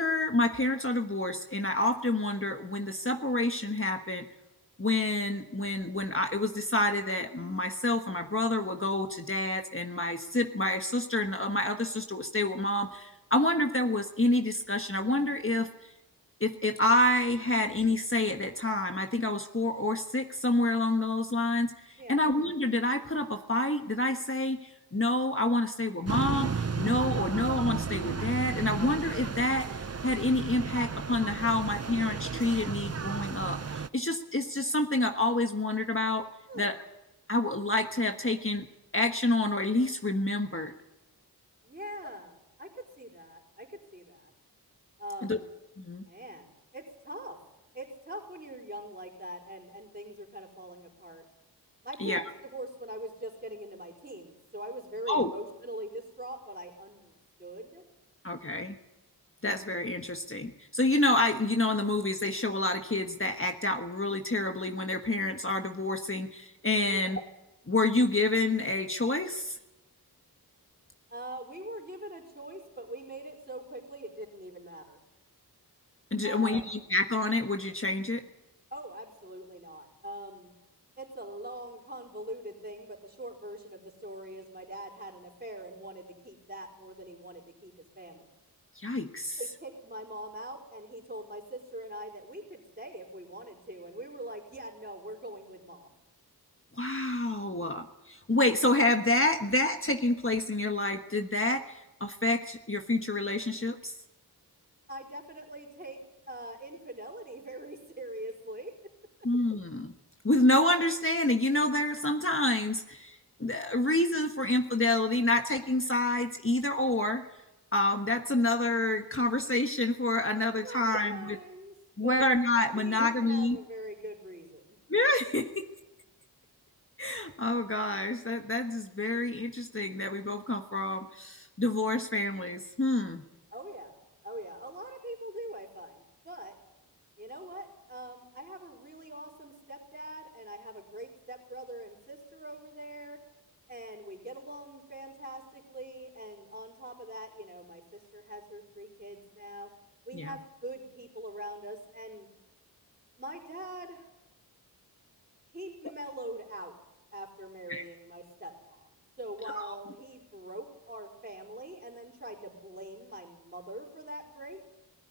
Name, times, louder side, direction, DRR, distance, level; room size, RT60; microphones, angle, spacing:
voice 1, 0.0-4.2 4.8-15.7 16.4-29.7 30.0-36.2 36.6-36.7 37.3-38.6 38.9-40.7 45.3-45.4 45.8-46.0 52.0-52.2 55.1-55.3 58.2-58.7 59.4-67.2 67.7-69.6 76.1-78.2 88.7-89.4 96.8-104.0 109.2-109.9 110.2-117.2 117.7-121.4 122.0-123.6 124.9-125.5 127.0-133.2 150.1-150.3 157.7-157.8 159.6-159.7, left 2 dB, 35° left, 5 dB, 1.4 m, -28 dB
sound 1, 26.1-33.9, right 5 dB, 40° right, 0.6 m, -33 dB
voice 2, 36.5-36.8 41.6-44.3 45.0-45.4 46.0-47.4 47.7-51.2 51.8-57.8 66.8-67.2 71.1-75.0 76.2-76.7 78.7-80.5 81.0-88.3 89.4-96.0 104.9-106.0 106.3-108.7 120.6-121.7 122.0-122.2 122.7-124.8 133.5-136.6 137.2-143.2 143.7-149.7 150.1-152.3 153.2-154.1 155.5-156.7 157.1-164.6, right 1 dB, 25° right, 0 dB, 5.1 m, -43 dB
20.0 x 13.5 x 9.9 m, 0.98 s
wide cardioid pair, 50°, 39 cm